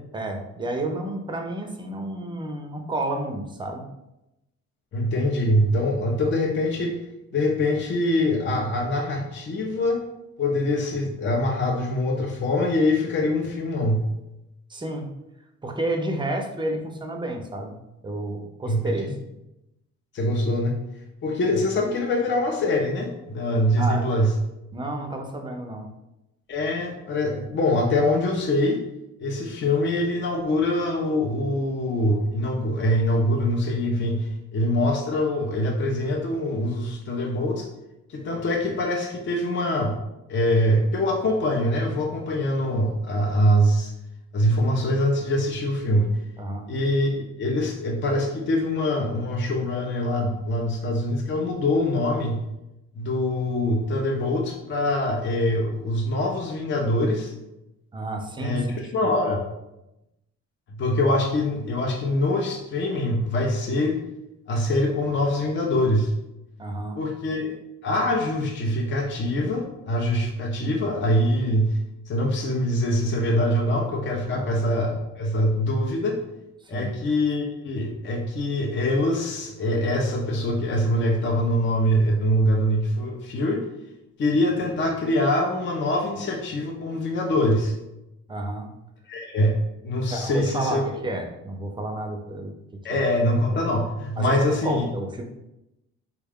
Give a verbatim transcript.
É, e aí eu não, pra mim, assim, não, não cola muito, sabe? Entendi. Então, então de repente, de repente a, a narrativa poderia ser amarrada de uma outra forma e aí ficaria um filmão. Sim, porque de resto ele funciona bem, sabe? Eu gostei, Entendi. assim. Você gostou, né? Porque você sabe que ele vai virar uma série, né? Da Disney Ah, Plus. não, não tava sabendo, não. É, pare- bom, até onde eu sei, esse filme ele inaugura o, o inaugu- é, inaugura, não sei, enfim, ele mostra, o- ele apresenta os Thunderbolts, que tanto é que parece que teve uma, é, que eu acompanho, né? Eu vou acompanhando a- as, as informações antes de assistir o filme. Aham. E eles, é, parece que teve uma, uma showrunner lá, lá nos Estados Unidos que ela mudou o nome do Thunderbolts para os Novos Vingadores, Ah, sim, é, de sim. última hora, porque eu acho que eu acho que no streaming vai ser a série como Novos Vingadores, Aham. porque a justificativa, a justificativa, aí você não precisa me dizer se isso é verdade ou não, porque eu quero ficar com essa essa dúvida, é Sim. que é que elas, é, essa pessoa que essa mulher que estava no nome no lugar do Nick Fury queria tentar criar uma nova iniciativa como Vingadores. Aham. Não Eu não sei vou te se isso falar o que que é. Não vou falar nada do que que é. é, não conta não. Mas eu Mas sei que é bom. assim, Eu, fico-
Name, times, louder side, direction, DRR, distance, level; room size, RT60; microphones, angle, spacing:
voice 1, 0.1-3.8 14.7-15.1 15.6-17.8 18.0-19.3 23.8-24.1 24.7-25.9 46.4-46.7 57.9-59.1 66.6-67.0 74.3-74.5 76.7-76.9 88.3-88.7 90.1-92.5 92.9-93.0 94.2-95.2, right 1 dB, 15° right, 3 dB, 0.5 m, -31 dB
voice 2, 4.9-7.0 7.3-10.0 10.4-14.0 18.7-19.1 20.1-20.8 21.2-24.3 26.5-28.8 29.2-37.7 38.1-39.9 40.3-43.9 44.3-46.2 46.7-52.4 53.0-57.3 58.4-59.4 60.8-64.0 64.5-66.1 67.0-67.6 67.8-71.8 72.1-76.2 76.7-83.6 84.2-87.7 89.1-89.6 89.8-90.8 92.8-94.9, left 1 dB, 40° left, 1 dB, 0.5 m, -24 dB
3.5 x 2.2 x 3.5 m, 0.92 s
cardioid pair, 90°, 30 cm